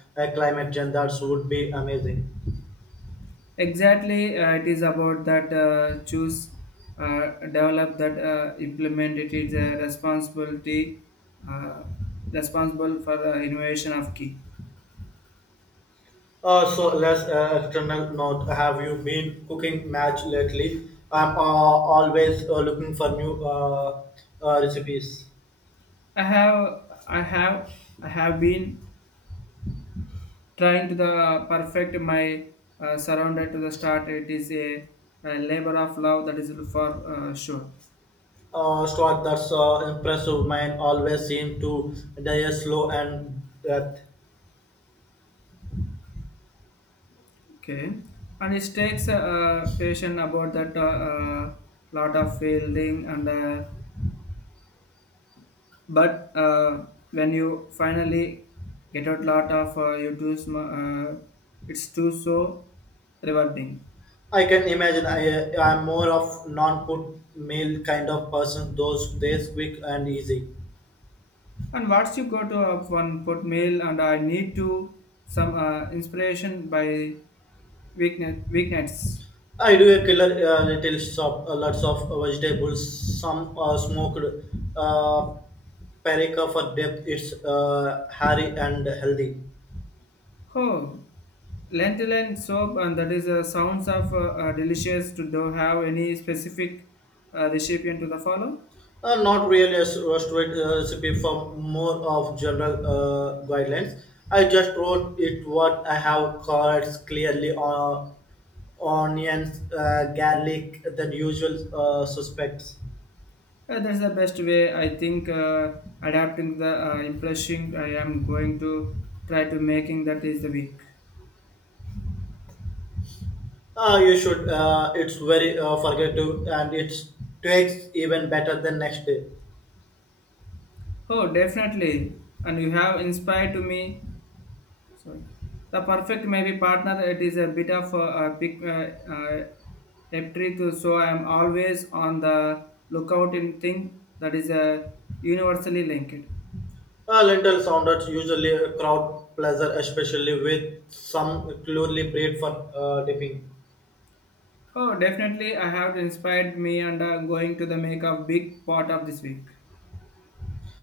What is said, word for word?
a climate change that would be amazing. Exactly, uh, it is about that uh, choose, uh, develop that uh, implement it is a responsibility, uh, responsible for uh, innovation of key. Uh, so less uh, external note. Have you been cooking match lately? I'm uh, always uh, looking for new uh, uh, recipes. I have, I have, I have been trying to the perfect my uh, surrounded to the start. It is a, a labor of love that is for uh, sure. Uh, start that's uh, impressive. Mine always seem to die slow and death. Okay, and it takes a uh, patient about that uh, uh, lot of fielding and uh, but uh, when you finally get a lot of uh, you too sm- uh, it's too so rewarding. I can imagine. I I'm more of non-put meal kind of person. Those days quick and easy. And once you go to a one put meal and I need to some uh, inspiration by weeknet weeknights. I do a killer uh, little shop. Uh, lots of vegetables. Some uh, smoked uh, paprika for depth. It's uh, hairy and healthy. Oh, lentil and soap, and that is uh, sounds of uh, uh, delicious. To do have any specific uh, recipient to the follow? Uh, not really a s- a straight uh, recipe for more of general uh, guidelines. I just wrote it what I have carrots clearly on onions, uh, garlic, the usual uh, suspects. Uh, that's the best way. I think uh, adapting the uh, impressing. I am going to try to making that is the week. Uh, you should. Uh, it's very uh, forgettable and it takes even better than next day. Oh, definitely. And you have inspired to me. Sorry. The perfect maybe partner. It is a bit of a, a big uh, uh, tree too. So I am always on the lookout in thing that is a universally linked. Uh, lentil sounders usually a crowd pleasure, especially with some clearly breed for uh, dipping. Oh, definitely. I have inspired me and uh, going to the make a big part of this week.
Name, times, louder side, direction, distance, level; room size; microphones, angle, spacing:
voice 1, 0.0-2.5 9.5-9.7 12.2-12.3 16.4-24.1 24.4-25.2 29.6-29.8 38.5-43.4 43.6-44.0 45.7-45.9 51.2-51.3 54.0-54.1 64.3-70.4 71.6-71.7 75.3-75.4 79.6-85.4 86.0-89.4 94.0-94.1 99.0-104.0 104.3-108.1 108.8-112.7 118.2-118.5 118.8-119.0 122.0-122.1 122.9-123.4 123.8-127.0 127.4-129.2 146.5-146.7 147.1-153.4 160.5-160.6, equal, 5° left, 1.4 m, -23 dB
voice 2, 3.6-6.5 7.0-10.9 11.4-11.9 12.3-14.4 26.2-27.7 28.0-28.8 30.6-32.5 32.8-34.9 35.2-37.7 47.6-48.0 48.4-51.5 51.9-53.7 55.9-56.9 57.1-58.4 58.9-61.2 61.7-62.6 63.2-63.8 71.7-74.9 75.3-77.2 78.0-79.2 90.5-91.0 91.7-96.8 97.3-98.6 113.7-119.0 119.3-120.8 131.1-132.2 132.4-134.0 135.1-135.2 135.7-139.5 140.1-142.6 142.9-143.9 144.2-144.9 145.2-146.3 154.7-159.5, left 3 dB, 55° left, 0.7 m, -24 dB
14.5 x 6.7 x 2.2 m
head